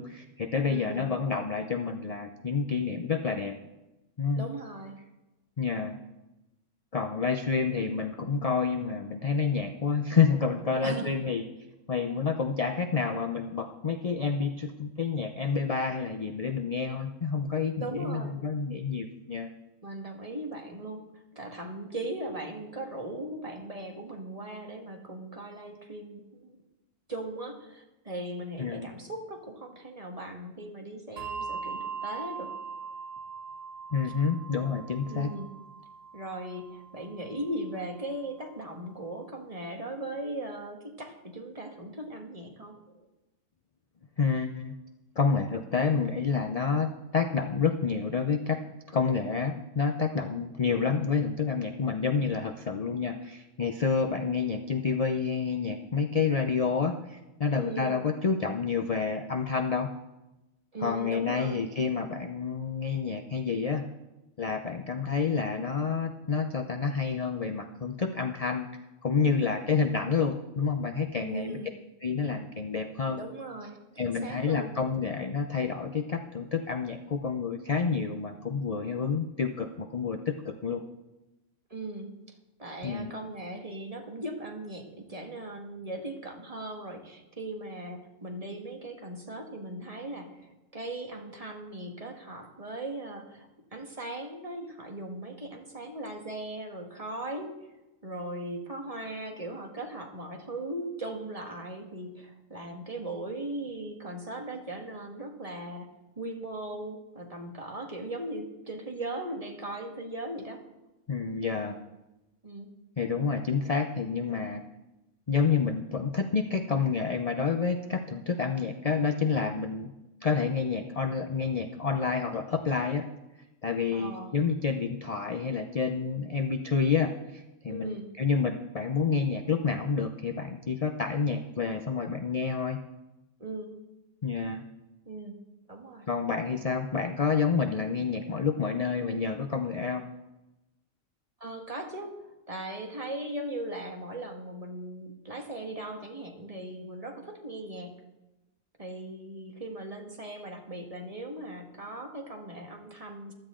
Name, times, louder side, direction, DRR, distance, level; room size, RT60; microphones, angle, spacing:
voice 1, 0.0-3.6 4.2-4.5 5.6-6.0 6.9-11.4 11.9-19.5 28.6-28.9 33.9-35.3 44.2-44.8 45.2-48.6 48.9-59.9 60.8-63.8 64.4-68.7 69.0-71.6 72.0-73.2 74.0-80.8 82.8-83.1 111.1-111.8 113.0-114.6 115.3-119.9 120.2-123.1 123.6-132.8 134.2-134.6 136.1-140.0, left 5 dB, 40° left, 7 dB, 0.5 m, -29 dB
voice 2, 0.6-1.1 4.3-5.0 10.8-11.2 17.8-18.4 19.8-26.6 27.1-32.5 35.1-35.5 36.1-43.1 57.5-58.0 60.7-61.7 71.2-71.7 73.0-74.7 81.7-97.7 98.0-105.9 106.2-110.6 112.4-112.7 123.9-124.4 127.7-128.1 133.4-133.7 135.0-135.4 135.7-136.1 141.4-147.9 148.8-153.3, right 1 dB, 25° right, 2 dB, 1.6 m, -39 dB
Bell, 31.2-38.0, right 5 dB, 45° right, 1.9 m, -41 dB
15.5 x 12.5 x 3.8 m, 1.0 s
omnidirectional pair, 1.4 m